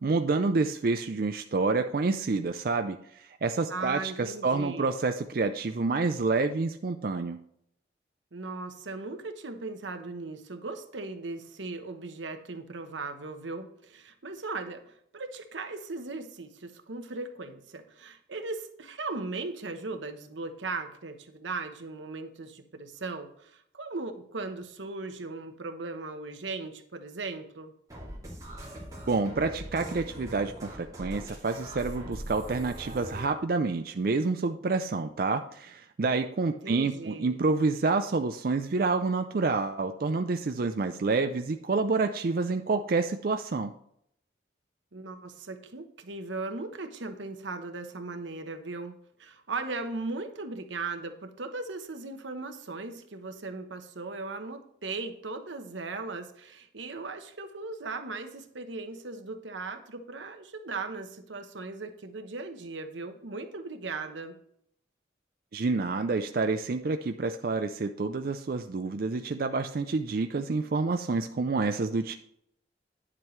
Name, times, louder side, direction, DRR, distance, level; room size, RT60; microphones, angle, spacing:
voice 1, 0.0-7.4 29.1-43.7 65.5-72.1, right 3 dB, 50° right, 7 dB, 0.4 m, -28 dB
voice 2, 3.7-5.0 8.3-27.7 36.6-37.4 44.9-64.4, right 3 dB, 90° right, 7 dB, 1.1 m, -38 dB
sound 1, 27.9-33.3, right 1 dB, 20° right, 2.7 m, -41 dB
9.8 x 7.5 x 3.2 m, 0.70 s
head